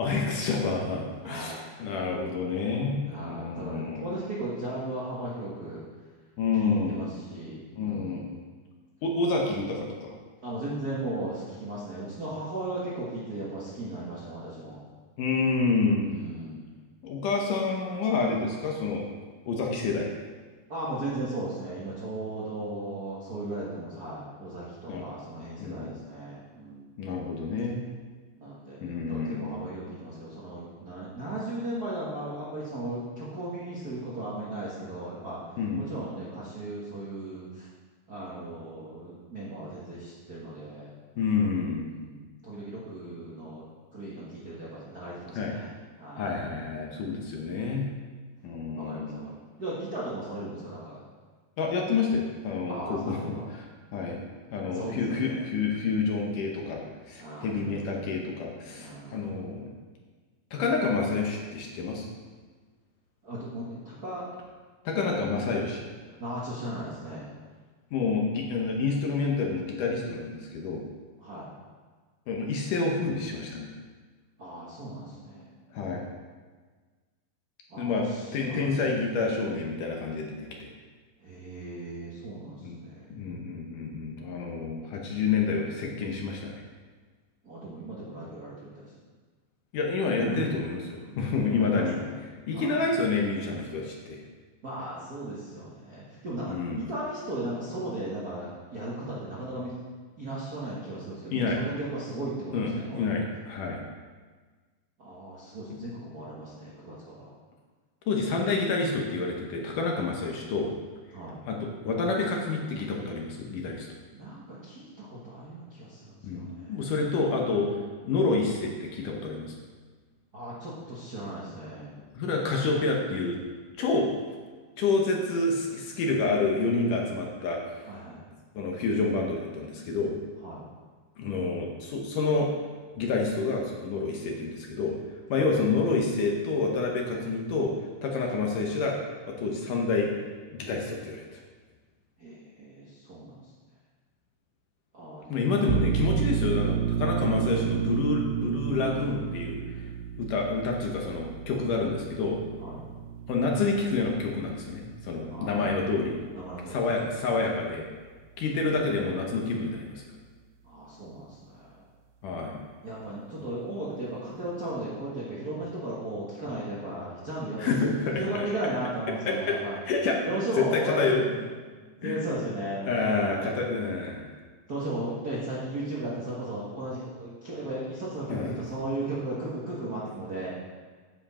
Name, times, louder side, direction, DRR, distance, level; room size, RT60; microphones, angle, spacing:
voice 1, 0.0-4.2 6.4-7.1 7.7-8.4 9.0-10.1 15.2-16.1 17.0-19.1 19.5-20.1 24.9-25.0 25.6-26.0 27.0-27.9 28.8-29.6 35.6-35.9 41.2-41.9 45.3-45.5 46.2-47.9 48.4-49.2 51.6-53.6 53.9-54.2 54.5-59.7 60.5-62.1 64.9-65.9 67.9-70.9 72.3-73.7 75.7-76.0 77.8-78.1 78.3-80.7 82.6-82.8 83.1-86.6 89.7-92.0 92.5-94.2 96.5-96.8 101.3-101.6 102.5-103.8 108.1-110.7 111.5-113.9 116.2-119.5 122.1-123.4 123.8-124.1 124.8-127.6 128.5-130.2 131.2-132.5 133.0-135.0 135.3-137.7 138.0-139.0 139.3-140.1 140.5-141.4 145.3-149.9 150.2-152.4 153.3-156.2 156.7-157.9 158.4-160.0 162.2-162.6 167.6-168.5 169.3-169.6 169.9-170.2 170.6-171.2 172.0-172.2 172.9-174.3 178.3-178.6, left 4 dB, 70° left, 0 dB, 2.4 m, -28 dB
voice 2, 1.2-1.6 3.1-5.8 6.6-8.3 10.4-14.8 16.0-16.6 20.7-26.9 28.4-37.7 38.1-40.9 41.9-43.6 43.9-45.7 46.0-46.3 47.6-47.7 48.7-49.3 49.6-51.0 52.7-53.5 54.7-55.4 57.2-58.0 58.7-59.4 63.2-64.3 66.2-67.3 71.2-71.5 74.4-75.5 77.7-79.3 81.2-83.1 87.4-88.9 90.2-90.5 91.0-91.1 91.4-92.1 92.5-92.8 94.6-99.7 100.2-103.0 105.0-107.3 111.1-111.4 114.1-116.9 120.3-121.9 127.8-128.3 130.4-130.6 135.3-135.5 142.2-143.4 144.9-145.6 152.6-152.8 155.3-156.0 156.3-157.1 160.6-161.8 162.8-169.7 170.3-171.5 172.0-173.5 174.7-180.5, right 1 dB, 50° right, -7 dB, 1.1 m, -36 dB
sound 1, 145.7-157.0, right 9 dB, 85° right, 2.4 m, -32 dB
10.0 x 7.8 x 4.3 m, 1.4 s
omnidirectional pair, 4.3 m